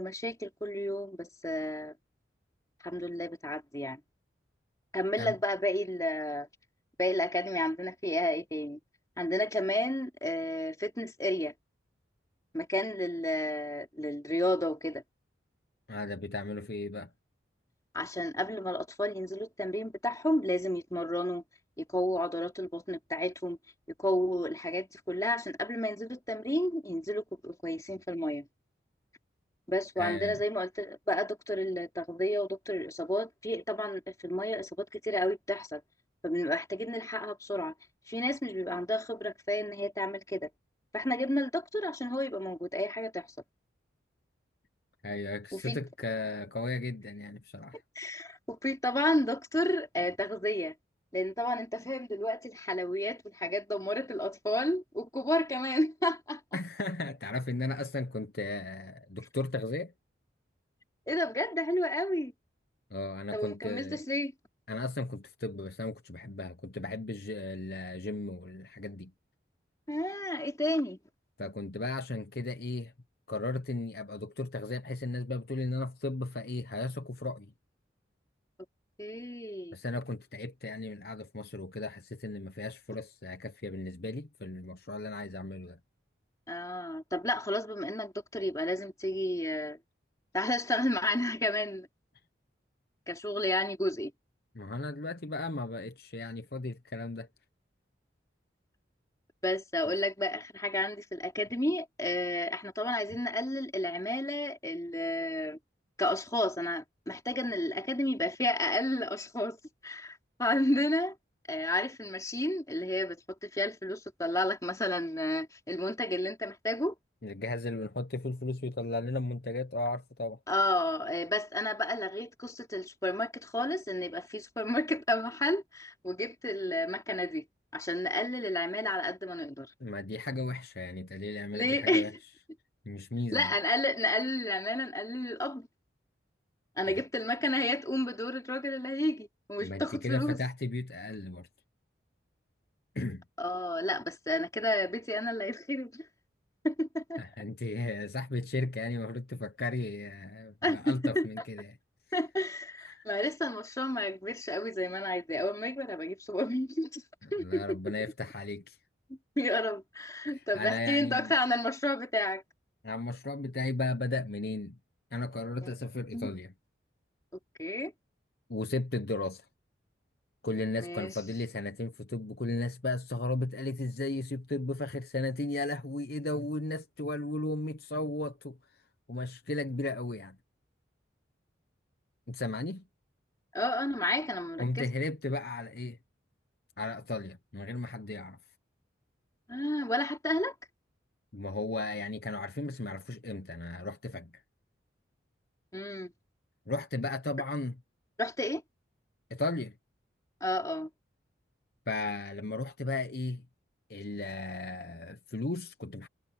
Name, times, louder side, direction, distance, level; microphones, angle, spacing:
voice 1, 0.0-1.9 2.8-4.0 4.9-6.5 7.0-8.8 9.2-11.5 12.5-15.0 17.9-21.4 21.8-23.6 24.0-28.5 29.7-35.8 36.2-37.7 38.1-40.5 40.9-43.3 45.5-45.8 48.0-50.7 51.1-56.4 61.1-62.3 63.3-64.3 69.9-71.0 79.0-79.8 86.5-89.8 90.3-91.9 93.1-94.1 99.4-105.6 106.0-111.2 111.5-116.9 120.5-127.4 127.7-129.7 131.5-132.1 133.3-135.7 136.8-140.4 143.4-146.1 146.6-147.2 150.6-151.3 152.1-157.0 157.3-157.8 159.4-162.4 165.6-165.8 166.1-166.3 167.6-167.9 170.8-171.1 183.5-184.9 189.5-190.5 195.7-196.1 198.2-198.6 200.4-200.9, left 1 dB, 20° left, 3.5 m, -31 dB
voice 2, 15.9-17.1 30.0-30.4 45.0-47.8 56.5-59.9 62.9-64.0 64.7-69.1 71.4-72.9 73.3-77.5 79.7-85.8 94.5-97.3 117.2-120.4 129.8-132.1 132.9-133.5 136.9-137.0 139.6-141.5 142.9-143.2 147.2-151.8 152.8-153.1 157.4-158.8 160.3-161.3 162.8-164.8 165.1-166.5 168.5-169.4 170.4-178.6 179.1-180.4 182.3-182.8 184.6-186.0 186.8-188.4 191.3-194.3 196.7-197.8 199.3-199.7 201.9-203.4 203.9-206.1, left 2 dB, 55° left, 0.9 m, -35 dB
head